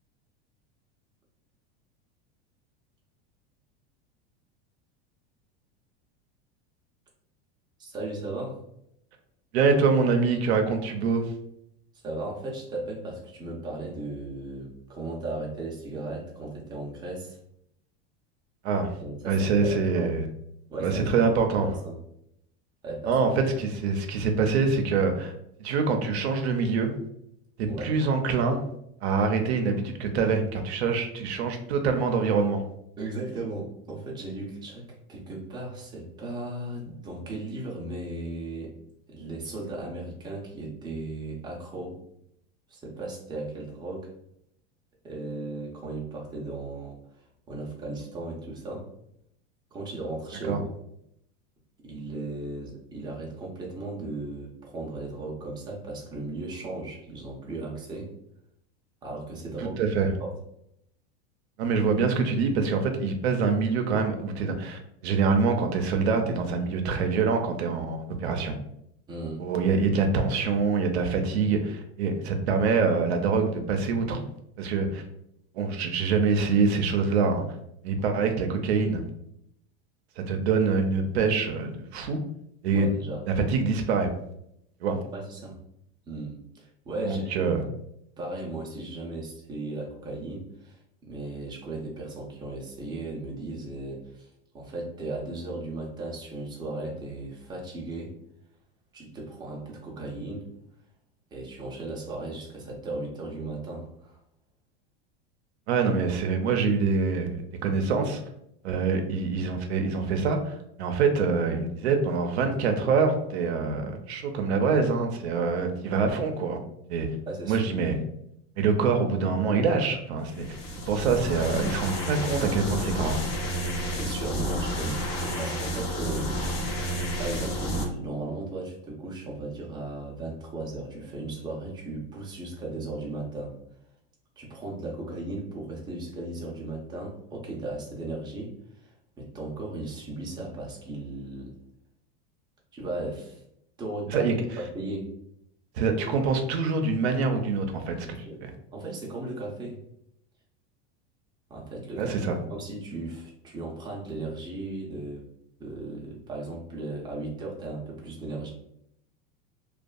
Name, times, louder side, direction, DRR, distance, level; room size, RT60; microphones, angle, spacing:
voice 1, 7.8-8.6 12.0-17.4 19.0-20.1 20.7-21.3 21.6-22.0 22.8-23.1 27.7-27.9 33.0-38.8 39.1-42.0 42.7-44.1 45.0-47.0 47.5-48.9 49.7-50.6 51.8-58.1 59.0-59.8 60.2-60.4 69.1-69.5 82.7-83.2 85.1-85.6 86.1-87.5 88.2-94.3 94.5-98.1 98.9-100.5 101.3-104.2 117.3-117.6 123.9-126.4 127.2-133.5 134.4-141.5 142.7-143.4 143.8-144.3 144.6-145.1 148.3-148.4 148.7-149.8 151.5-152.2 152.5-155.3 155.6-158.5, right 2 dB, 15° right, -3 dB, 0.5 m, -36 dB
voice 2, 9.5-11.2 18.6-18.9 19.2-20.2 20.8-21.7 23.1-25.3 25.6-26.9 27.6-28.7 29.0-32.6 50.4-50.6 59.6-60.1 61.6-68.6 69.4-74.2 74.6-75.0 75.5-77.4 77.8-79.0 80.2-82.2 82.6-82.9 83.3-84.1 84.8-85.0 87.0-87.6 105.7-108.2 108.6-116.6 116.9-117.1 117.5-118.0 118.6-120.4 120.9-123.2 144.1-144.3 145.8-148.2 152.0-152.4, right 4 dB, 90° right, 4 dB, 0.6 m, -25 dB
human voice is so lovely, 120.3-127.9, equal, 65° left, 0.7 m, -31 dB
2.5 x 2.3 x 2.3 m, 0.76 s
supercardioid pair, 135°, 32 cm